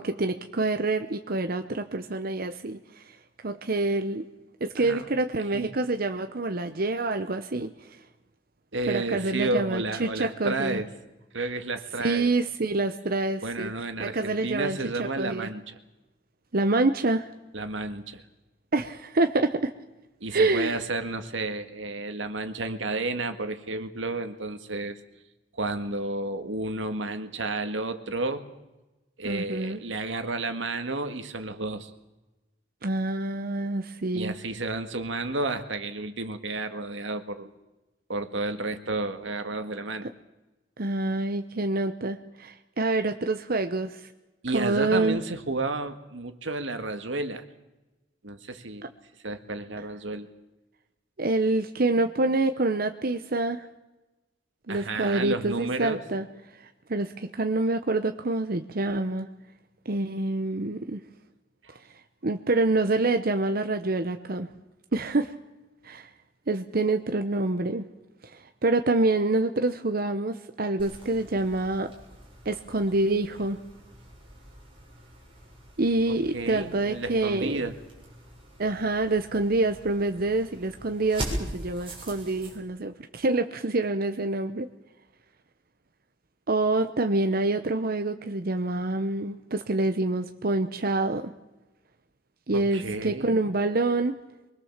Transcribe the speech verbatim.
que tiene que correr y coger a otra persona y así. Como que él, es que él creo que en México se llama como la ye o algo así, pero Eh, acá se sí, le o, o llama la- o chucha las cogida. traes. Creo que es las Sí, traes. sí, las traes, Bueno, sí. no, en Acá se le Argentina llaman se chucha llama La cogida. Mancha. La mancha. La Mancha. Y se puede hacer, no sé, eh, la mancha en cadena, por ejemplo. Entonces, cuando uno mancha al otro, eh, Ujú. le agarra la mano y son los dos. Ah, Y sí. así se van sumando hasta que el último queda rodeado por, por todo el resto agarrados de la mano. Ay, qué nota. A ver, otros juegos. Y ¿Cómo? allá también se jugaba mucho a la rayuela. No sé si, si sabes cuál es la rayuela. El que uno pone con una tiza los Ajá, los cuadritos y números. salta. Pero es que acá no me acuerdo cómo se llama. Em, pero no se le llama la rayuela acá. Eso tiene otro nombre. Pero también nosotros jugábamos algo que se llama escondidijo. Ok, Y trata de el de escondida. que, ajá, de escondidas, pero en vez de decirle escondidas, pues se llama escondidijo. No sé por qué le pusieron ese nombre. O también hay otro juego que se llama, mm, pues que le decimos ponchado. Y Ok. es que con un balón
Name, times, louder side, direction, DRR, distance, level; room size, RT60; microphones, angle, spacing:
voice 1, 0.0-3.2 3.4-4.3 4.6-8.0 8.9-10.8 12.0-13.7 14.0-15.5 16.5-17.3 18.7-19.7 20.3-20.8 29.2-29.8 32.8-34.3 40.8-44.1 44.5-45.2 51.2-53.7 54.7-56.3 56.5-59.3 59.9-61.0 62.2-64.5 64.9-65.3 65.8-66.1 66.5-67.8 68.2-71.9 72.4-73.6 75.8-77.6 78.6-84.7 86.5-91.3 92.5-94.1, right 2 dB, 50° right, 7 dB, 0.9 m, -27 dB
voice 2, 8.7-10.9 11.3-12.3 13.4-15.8 17.5-18.2 20.2-25.0 25.6-28.5 29.2-31.9 34.1-37.5 38.1-40.1 44.4-47.4 48.2-48.9 49.2-50.3 54.7-56.0 61.6-61.8 76.3-77.8 92.5-93.4, right 2 dB, 85° right, 8 dB, 1.8 m, -31 dB
sound 1, 70.8-82.6, right 1 dB, 30° right, 6.9 m, -42 dB
23.5 x 21.5 x 7.4 m, 1.0 s
head